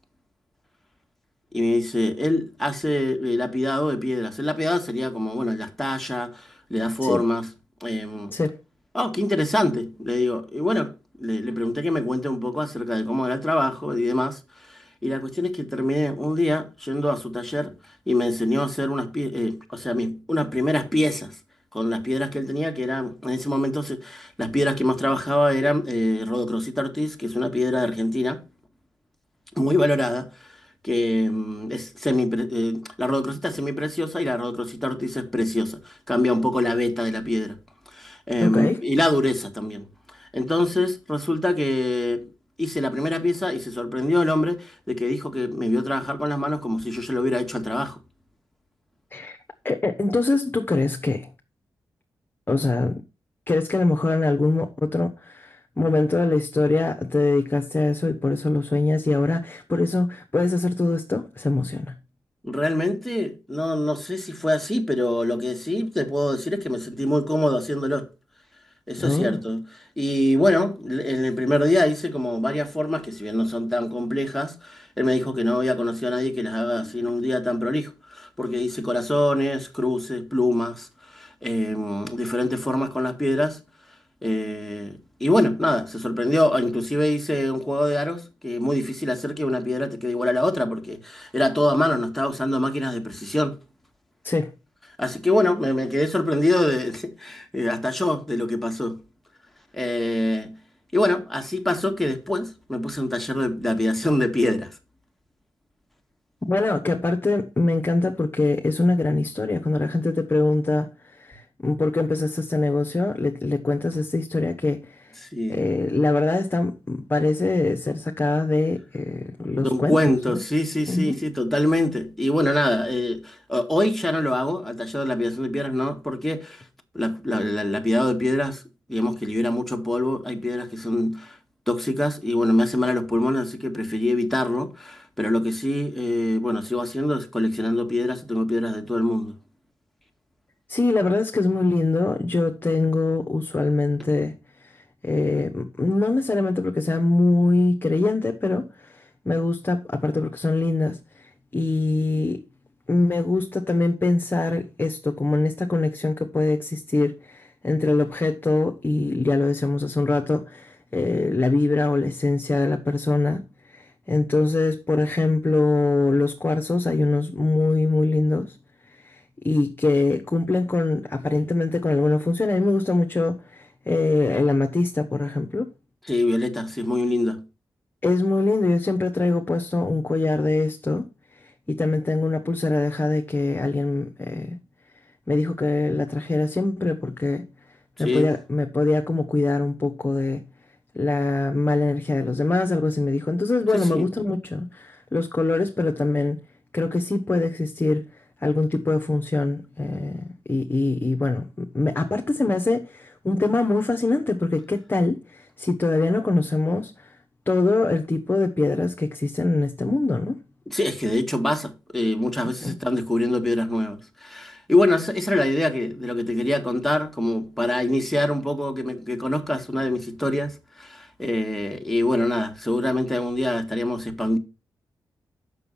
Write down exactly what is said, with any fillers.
Y me dice, él hace eh, lapidado de piedras. El lapidado sería como, bueno, las talla, le da Sí, formas. Eh, sí. oh, qué interesante, le digo. Y bueno, le, le pregunté que me cuente un poco acerca de cómo era el trabajo y demás. Y la cuestión es que terminé un día yendo a su taller y me enseñó a hacer unas, pie- eh, o sea, mis- unas primeras piezas con las piedras que él tenía, que eran, en ese momento se- las piedras que más trabajaba eran eh, Rodocrosita Ortiz, que es una piedra de Argentina muy valorada, que mm, es semi, la rodocrosita es semipreciosa y la rodocrosita Ortiz es preciosa. Cambia un poco la veta de la piedra. Ok. Em, y la dureza también. Entonces, resulta que hice la primera pieza y se sorprendió el hombre de que dijo que me vio trabajar con las manos como si yo ya lo hubiera hecho al trabajo. E- e- Entonces, ¿tú crees que, o sea, crees que a lo mejor en algún mo- otro momento de la historia te dedicaste a eso y por eso lo sueñas y ahora por eso puedes hacer todo esto? Se emociona. Realmente no, no sé si fue así, pero lo que sí te puedo decir es que me sentí muy cómodo haciéndolo. Eso es Oh, cierto. Y bueno, en el primer día hice como varias formas que si bien no son tan complejas, él me dijo que no había conocido a nadie que las haga así en un día tan prolijo, porque hice corazones, cruces, plumas, eh, diferentes formas con las piedras. Eh, y bueno, nada, se sorprendió. Inclusive hice un juego de aros que es muy difícil hacer que una piedra te quede igual a la otra, porque era todo a mano, no estaba usando máquinas de precisión. sí. Así que bueno, me, me quedé sorprendido de, de- hasta yo de lo que pasó. Eh, y bueno, así pasó que después me puse en un taller de lapidación de piedras. Bueno, que aparte me encanta porque es una gran historia. Cuando la gente te pregunta mm, por qué empezaste este negocio, le, le cuentas esta historia que Sí. eh, la verdad está, parece ser sacada de eh, De los un cuentos, cuento, ¿no? sí, sí, sí, Ujú. sí, totalmente. Y bueno, nada, eh, ho- hoy ya no lo hago, al taller de lapidación de piedras no, porque la, la- la- el lapidado de piedras, digamos que libera mucho polvo, hay piedras que son tóxicas y bueno, me hace mal a los pulmones, así que preferí evitarlo. Pero lo que sí, eh, bueno, sigo haciendo es coleccionando piedras y tengo piedras de todo el mundo. Sí, la verdad es que es muy lindo. Yo tengo usualmente, eh, no necesariamente porque sea muy creyente, pero me gusta, aparte porque son lindas. Y me gusta también pensar esto, como en esta conexión que puede existir entre el objeto y, ya lo decíamos hace un rato, eh, la vibra o la esencia de la persona. Entonces, por ejemplo, los cuarzos, hay unos muy, muy lindos y que cumplen con, aparentemente con alguna función. A mí me gusta mucho eh, el amatista, por ejemplo. Sí, Violeta, sí, es muy linda. Es muy lindo, yo siempre traigo puesto un collar de esto y también tengo una pulsera de jade que alguien eh, me dijo que la trajera siempre porque me Sí. podía, me podía como cuidar un poco de la mala energía de los demás, algo así me dijo. Entonces, Sí, bueno, me sí. gustan mucho los colores, pero también creo que sí puede existir algún tipo de función. eh, y, y- y bueno, me- aparte se me hace un tema muy fascinante porque ¿qué tal si todavía no conocemos todo el tipo de piedras que existen en este mundo, ¿no? Sí, es que de hecho pasa. Eh, muchas veces se están descubriendo piedras nuevas. Y bueno, esa, esa era la idea que, de lo que te quería contar, como para iniciar un poco, que, me- que conozcas una de mis historias. Eh, y bueno, nada, seguramente algún día estaríamos expandiendo.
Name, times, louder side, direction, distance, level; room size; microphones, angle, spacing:
voice 1, 1.5-7.5 7.8-8.3 8.9-10.9 11.2-14.4 14.7-17.7 18.1-21.3 21.7-28.4 29.6-30.5 30.8-37.6 37.9-39.9 40.3-42.3 42.6-48.0 62.4-68.1 68.9-69.6 70.0-80.9 81.1-83.6 84.2-93.6 95.0-99.0 99.7-100.5 100.9-104.7 115.2-115.7 119.5-126.6 126.9-128.6 128.9-131.4 131.7-139.3 176.1-177.4 188.0-188.3 193.7-194.1 210.7-224.4, left 1 dB, 5° left, 1.8 m, -24 dB
voice 2, 38.4-38.8 49.1-49.4 49.6-51.3 52.5-53.0 53.5-61.9 69.0-69.4 94.2-94.5 106.4-115.2 115.5-120.0 120.3-120.4 120.9-121.2 140.7-144.3 144.6-144.8 145.0-152.4 152.9-163.4 163.7-168.6 169.0-175.7 178.0-181.1 181.7-184.6 185.3-187.4 188.0-190.4 190.9-196.4 196.7-198.0 198.4-207.1 207.5-210.4 212.6-212.8, left 2 dB, 25° left, 1.1 m, -23 dB
6.8 x 6.3 x 5.5 m
cardioid pair, 65°, 8 cm